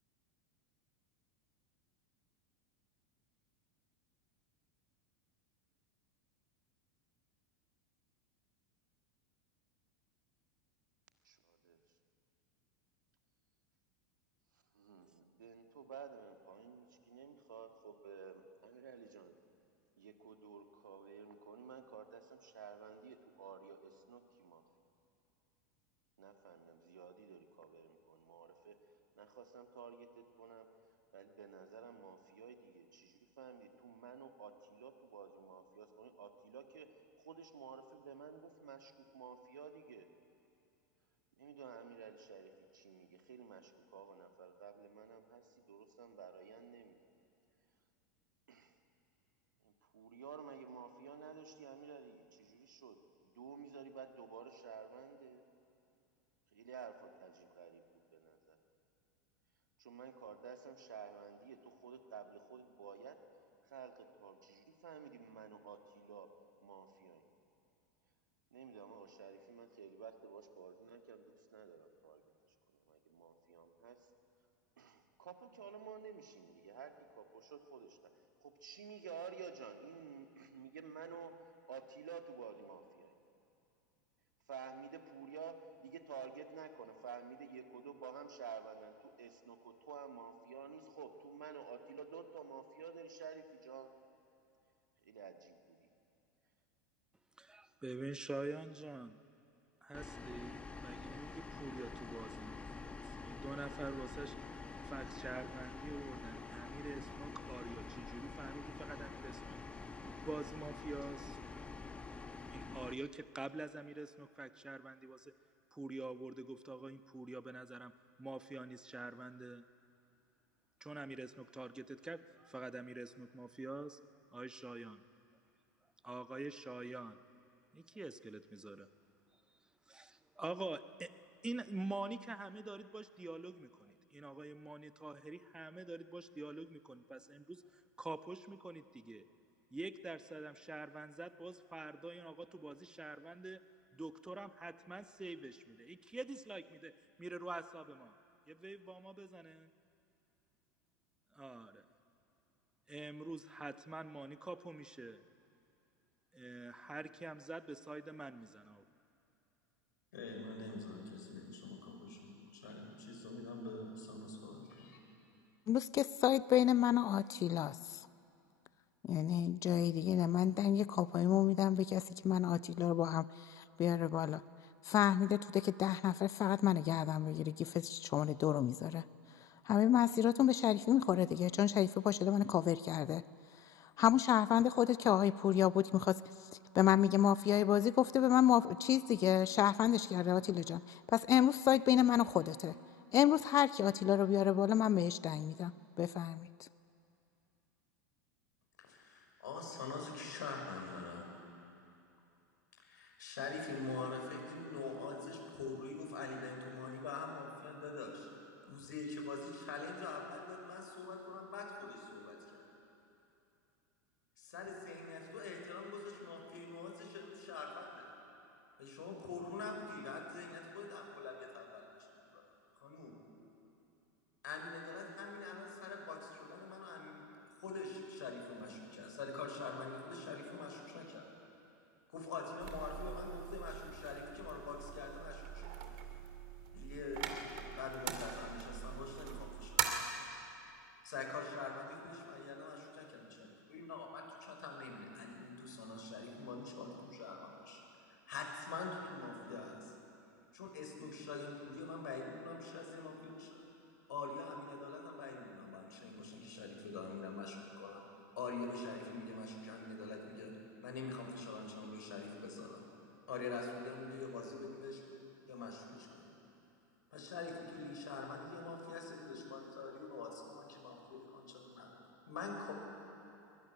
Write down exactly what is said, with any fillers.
بنتو بعد اون پایین هیچکی نمیخواد. خب امیر علی جان یک و دور کاور میکنی، من کار دستم شهروندیه، تو آریا اسنوک کی مافیا نفهمیدم، زیادی داری کاور میکنی. معارفه نخواستم تارگتت کنم ولی به نظرم مافیای دیگه. چجوری فهمیدی تو من و آتیلا تو بازی مافیاست کنی؟ آتیلا که خودش معارفه به من گفت مشکوک مافیا دیگه. نمیدونم امیرعلی شریفی چی میگه، خیلی مشکوک. آقا نفر قبل منم هستی، درستم برایند نمیده. پوریا رو مگه مافیا نداشتی امیرعلی؟ چجوری شد دو میذاری بعد دوباره شهرونده؟ خیلی حرفات عجیب غریب بود به نظر، چون من کار دستم شهروندیه. تو خودت قبل خودت باید خلق تام، چجوری فهمیدی من و آتیلا مافیاییم؟ نمیدونم آقا شریفی من خیلی وقت باش بازی نکردم، دوست ندارم تارگتش کنم. اگه مافیام هست کاپو که حالا ما نمیشیم دیگه، هر کی کاپو شد خودش ده. خب چی میگه آریا جان؟ این میگه من و آتیلا تو بازی مافیاییم، فهمیده پوریا دیگه تارگت نکنه، فهمیده یک و دو با هم شهروندن، تو اسنوک و تو هم مافیا نیست. خب تو من و آتیلا دو تا مافیا داری شریفی جان؟ خیلی عجیب بودی. ببین شایان جان هستی؟ مگه نمیگی پوریا تو بازی مافیاست؟ این دو نفر واسش فکت شهروندی آوردن، امیر اسنوک آریا. چجوری فهمیدی فقط امیر اسنوک بازی مافیاست؟ این آریا که قبل از امیر اسنوک فکت شهروندی واسه پوریا آورده، گفت آقا این پوریا به نظرم مافیا نیست شهرونده. چون امیر اسنوک تارگتت کرد فقط امیر اسنوک مافیاست؟ آقای شایان آقای شایان یکی اسکلت میذاره. آقا این مانی که همه دارید باش دیالوگ میکنید، این آقای مانی طاهری همه دارید باش دیالوگ میکنید، پس امروز کاپوش میکنید دیگه. یک درصد هم شهروند زد، باز فردا این آقا تو بازی شهروند، دکترم حتما سیوش میده. این کیه دیسلایک میده میره رو اعصاب ما؟ یه ویو با ما بزنه. آره امروز حتما مانی کاپو میشه، هر کی هم زد به ساید من میزنه. من نمیذارم کسی بگه شما کاپوشون. چند چیز رو میدم به سانا صحبت کنم. امروز که سایت بین من و آتیلاست، یعنی جای دیگه نه. من دنگ کاپاییمو میدم به کسی که من آتیلا رو با هم بیاره بالا. فهمیده توده که ده نفر فقط منو گردن بگیره، گیف شماره دو رو میذاره. همه مسیراتون به شریفی میخوره دیگه، چون شریفی پاشده منو کاور کرده. همون شهروند خودت که آقای پوریا بود میخواست به من میگه مافیای بازی، گفته به من ماف... چیز دیگه شهروندش کرده آتیلا جان. پس امروز سایت بین من و خودته. امروز هر کی آتیلا رو بیاره بالا من بهش دنگ میدم. بفرمایید. آقا سانازو کی شهروند داره؟ شریفی معارفه این نوعازش پررویی گفت علی بنتو مانی با هم مافیان. داداش روزی که بازی چلنج اول داد من صحبت کنم بعد خودش صحبت کرد. سر ذهنیت تو احترام گذاشت، مافیای نوعازش امروز شهرونده. شما پررو نبودی، بعد ذهنیت خودت اولویت اول باشه دیگه. خانوم امین عدالت همین الان سر باکس شدن من و امین خودش شریف رو مشکوک کرد، سر کار شهروندی خودش شریف رو مشکوک نکرد. گفت آتیلا معارفه به من گفته مشکوک، شریفی که ما رو باکس کرده مشکوک شد دیگه. بعد اون دفعه نشستم باش نمیخوام فش کنم، سر کار شهروندی خودش من یعنی مشکوک نکرد شریف. ببین آقا من تو چاتم نمیره علی بنتو ساناز شریف مانی چهار تا شهروند باشه، حتما تو تو مافیا هست. چون اسنوک شایان پوریا من بعید میدونم بیشتر از این مافیا باشه. آریا امین عدالت هم بعید میدونم با هم چنین باشن که شریف رو دارن میرن مشکوک میکنن. آریا به شریفی میگه مشکوک، امین عدالت میگه من نمیخوام فشار آنچنان روی شریف بذارم. آریا رسولی میگه یا بازی بدیم بهش یا مشکوکش کنیم. پس شریفی تو لینک شهروندی یه مافیا هست، داداش مانیتاری و نواز کن. من که مافیا آنچنان ندارم. من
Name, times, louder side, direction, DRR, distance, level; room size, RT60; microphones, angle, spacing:
voice 1, 11.2-11.8 14.7-19.3 20.0-24.6 26.2-28.7 29.2-30.7 31.1-36.9 37.2-40.1 41.4-47.0 48.5-48.7 49.6-53.0 53.2-55.4 56.5-57.8 58.1-58.6 59.8-63.2 63.7-66.3 66.6-67.3 68.5-72.2 72.7-74.0 74.8-78.0 78.4-81.3 81.7-83.1 84.5-93.9 95.0-95.8, right 6 dB, 75° right, 7 dB, 1.7 m, -52 dB
voice 2, 97.4-99.2 99.8-104.3 104.8-109.6 110.0-111.8 112.5-115.3 115.7-117.9 118.2-119.6 120.8-124.0 124.3-125.0 126.0-127.2 127.7-128.9 129.5-129.6 129.9-131.1 131.4-139.2 139.7-143.6 143.9-146.9 147.2-148.2 148.5-149.7 151.3-151.8 152.9-155.2 156.3-158.8, right 2 dB, 10° right, 12 dB, 1.0 m, -47 dB
sound 1, 99.9-112.9, left 4 dB, 10° left, 1.1 m, -48 dB
voice 3, 160.1-165.0 198.8-201.2 202.8-208.3 208.7-212.7 214.4-218.1 218.8-222.0 222.3-222.4 222.8-223.1 224.4-231.2 232.1-235.7 236.7-240.4 241.0-247.8 248.1-249.9 250.5-253.7 254.1-258.0 258.4-260.5 260.8-262.8 263.3-265.0 265.5-266.3 267.1-272.0 272.3-272.7, left 4 dB, 70° left, 2 dB, 5.9 m, -45 dB
voice 4, 165.7-167.8 169.0-173.3 173.6-174.4 174.9-179.0 179.7-183.2 184.0-186.2 186.7-192.7 193.1-195.7 196.0-196.5, left 11 dB, 35° left, 19 dB, 0.6 m, -30 dB
sound 2, 232.6-239.9, right 11 dB, 50° right, 2.7 m, -42 dB
23.0 x 21.5 x 10.0 m, 2.8 s
figure-of-eight pair, 85°, 10 cm